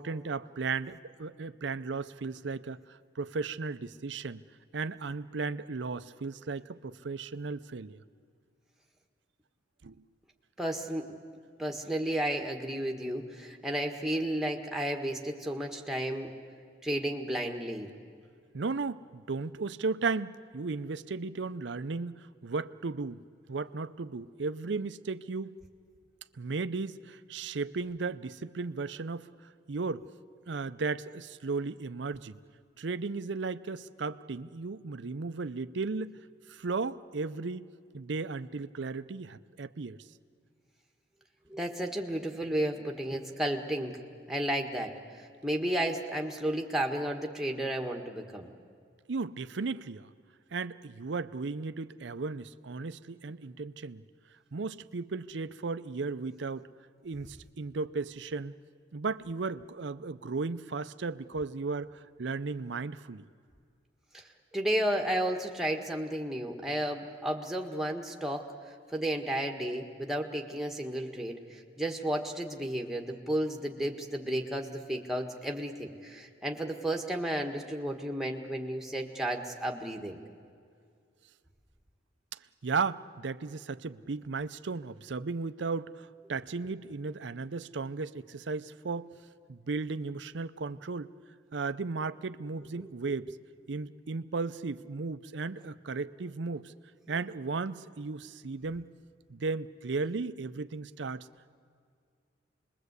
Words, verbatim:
Often a planned a planned loss feels like a professional decision, and unplanned loss feels like a professional failure. Person, personally, I agree with you, and I feel like I have wasted so much time trading blindly. No, no, don't waste your time. You invested it on learning what to do, what not to do. Every mistake you made is shaping the disciplined version of your uh, that's slowly emerging. Trading is like a sculpting. You remove a little flaw every day until clarity hap- appears. That's such a beautiful way of putting it. Sculpting. I like that. Maybe I, I'm slowly carving out the trader I want to become. You definitely are. And you are doing it with awareness, honestly, and intention. Most people trade for a year without inst- interpretation, but you are uh, growing faster because you are learning mindfully. Today, uh, I also tried something new. I uh, observed one stock for the entire day without taking a single trade, just watched its behavior, the pulls, the dips, the breakouts, the fakeouts, everything. And for the first time, I understood what you meant when you said charts are breathing. Yeah, that is a- such a big milestone. Observing without touching it in another strongest exercise for building emotional control. Uh, the market moves in waves, im- impulsive moves and uh, corrective moves, and once you see them them clearly, everything starts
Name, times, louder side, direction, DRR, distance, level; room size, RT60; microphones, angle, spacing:
voice 1, 0.0-4.4 4.7-8.0 9.8-9.9 18.5-23.2 23.5-25.5 26.4-29.3 29.7-30.0 30.5-32.4 32.8-36.1 36.5-37.7 37.9-40.0 49.1-50.1 50.5-54.0 54.5-56.7 57.0-58.5 58.9-63.2 82.6-89.1 89.5-91.1 91.5-93.3 93.7-96.7 97.1-98.9 99.3-101.3, right 4 dB, 70° right, 13 dB, 0.6 m, -35 dB
voice 2, 10.6-11.1 11.6-16.3 16.8-17.9 41.5-44.0 44.3-44.9 45.4-48.5 64.1-64.2 64.5-68.5 68.9-80.2, right 1 dB, ahead, 2 dB, 1.6 m, -32 dB
27.5 x 21.0 x 8.2 m, 2.2 s
head